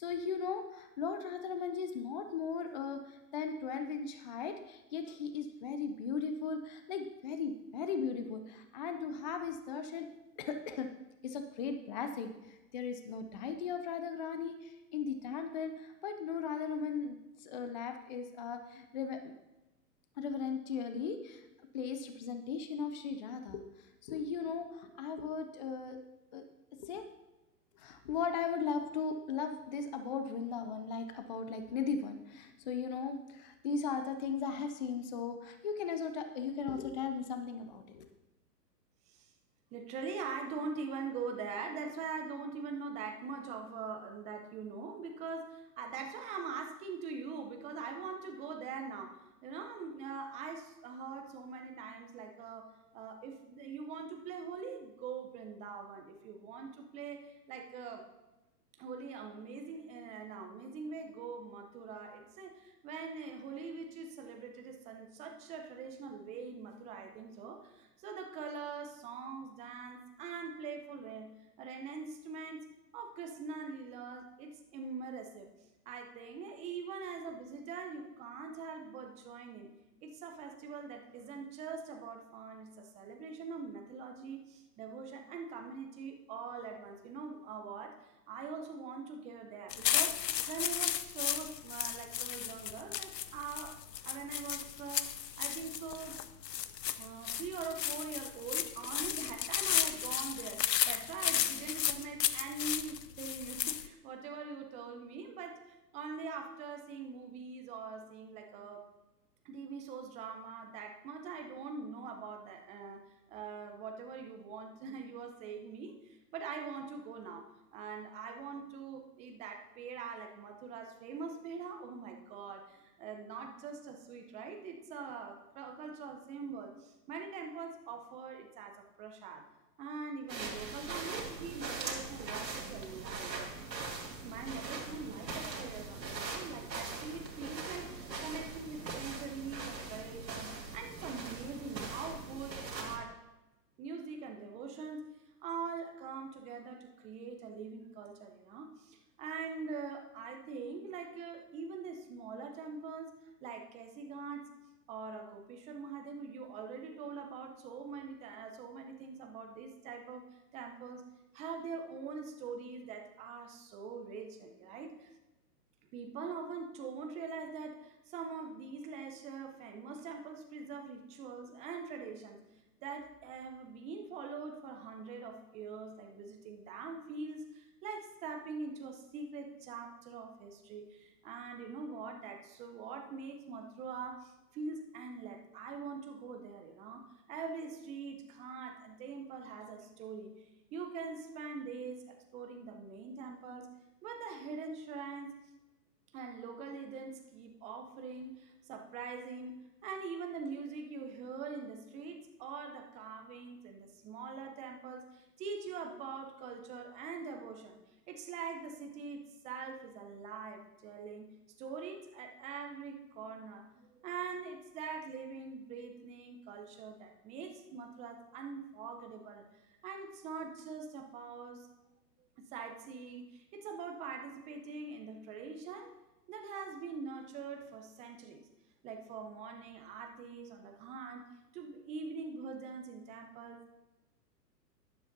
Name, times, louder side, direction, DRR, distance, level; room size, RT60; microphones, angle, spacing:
voice 1, 0.0-10.1 10.4-10.9 11.2-19.3 20.2-21.4 21.7-26.0 26.3-26.5 26.8-27.0 27.8-38.1, left 6 dB, 30° left, 8 dB, 0.4 m, -37 dB
voice 2, 39.7-58.0 58.7-71.3 71.6-72.7 72.9-75.5 75.9-79.7 80.0-93.8 94.0-95.1 95.4-96.2 97.0-108.8 109.4-113.0 113.3-117.5 117.7-129.4 129.8-133.3 134.2-143.2 143.8-145.1 145.4-154.5 154.9-161.0 161.3-165.1 165.9-172.4 172.8-193.7 194.0-195.3 196.1-207.8 208.1-211.3 211.6-221.7 222.4-225.9 226.3-228.4 228.8-231.3 231.5-233.7, right 5 dB, 15° right, 4 dB, 0.6 m, -43 dB
sound 1, 89.7-103.9, left 10 dB, 75° left, 0.7 m, -34 dB
sound 2, 130.3-143.0, right 4 dB, 85° right, 2.0 m, -41 dB
12.0 x 10.0 x 2.6 m, 1.0 s
hypercardioid pair, 125°, 50 cm